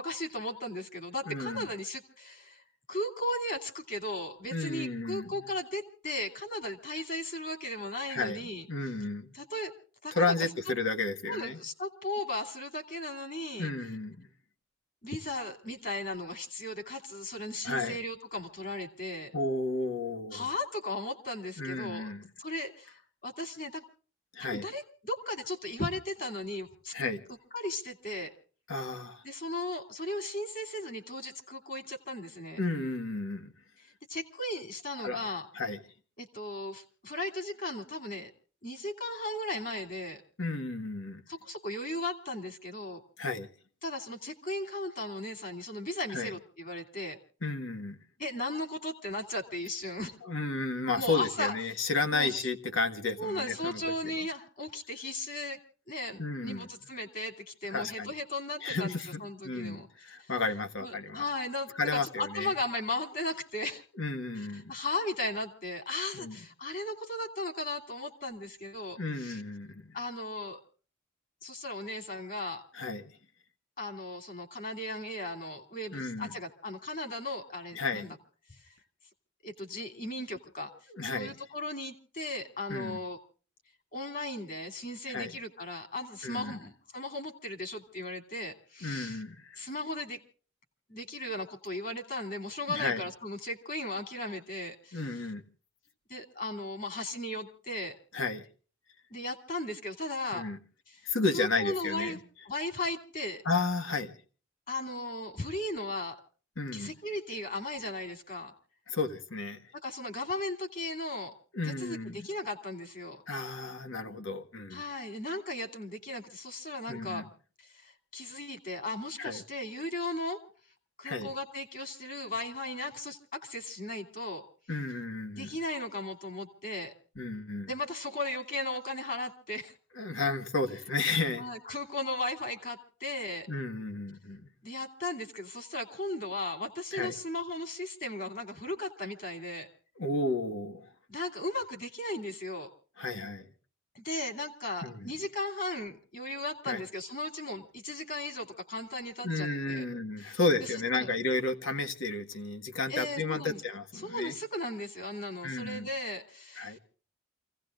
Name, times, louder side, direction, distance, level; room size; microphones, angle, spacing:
voice 1, 0.0-2.6 2.9-8.6 9.3-9.7 10.0-10.5 11.3-13.7 15.0-19.3 20.3-22.1 22.4-23.8 24.4-26.9 27.5-28.3 29.2-32.6 34.1-35.5 36.2-38.3 38.6-40.2 41.3-43.0 43.8-47.2 48.2-50.2 51.0-51.5 52.1-52.3 53.2-55.6 55.9-60.3 60.8-63.8 64.5-69.4 69.9-70.6 71.4-72.6 73.8-78.1 79.4-80.7 81.0-83.2 83.9-89.2 89.6-90.2 90.9-95.1 96.1-98.0 99.1-100.5 100.9-101.0 101.3-102.2 102.4-103.4 104.7-106.2 106.7-108.5 109.8-111.3 111.6-113.2 114.7-117.3 117.6-120.4 121.0-124.4 125.3-126.9 127.7-129.7 131.4-133.5 134.6-139.7 141.1-142.7 143.9-149.8 150.2-151.1 152.9-153.6 153.9-156.8, left 2 dB, 45° left, 2.8 m, -36 dB
voice 2, 1.3-1.7 4.5-5.3 8.1-9.3 10.1-11.6 13.6-14.3 17.6-18.0 19.3-20.4 21.6-22.3 24.3-24.7 26.9-27.2 28.7-29.2 32.6-33.5 35.0-35.3 35.5-35.8 40.4-41.2 43.2-43.5 46.1-46.3 47.4-48.0 50.2-53.8 56.2-56.7 57.7-58.1 58.6-61.2 61.8-62.5 64.0-64.7 66.1-66.4 69.0-69.9 72.7-73.1 75.9-76.3 77.7-78.1 81.0-81.4 82.7-83.0 85.1-85.4 86.2-86.6 88.8-89.6 92.7-93.0 94.9-95.4 98.1-98.5 100.3-100.6 101.0-102.1 103.4-104.2 106.6-106.9 108.9-109.6 111.5-112.3 113.3-114.8 116.9-117.3 119.2-119.4 121.0-121.3 124.7-125.6 127.2-127.7 130.0-131.5 133.5-134.5 136.9-137.1 140.0-140.9 143.0-143.5 144.8-145.1 146.7-146.8 149.2-154.3 155.4-155.9 156.5-156.8, left 3 dB, 85° left, 1.6 m, -33 dB
29.0 x 17.0 x 2.5 m
head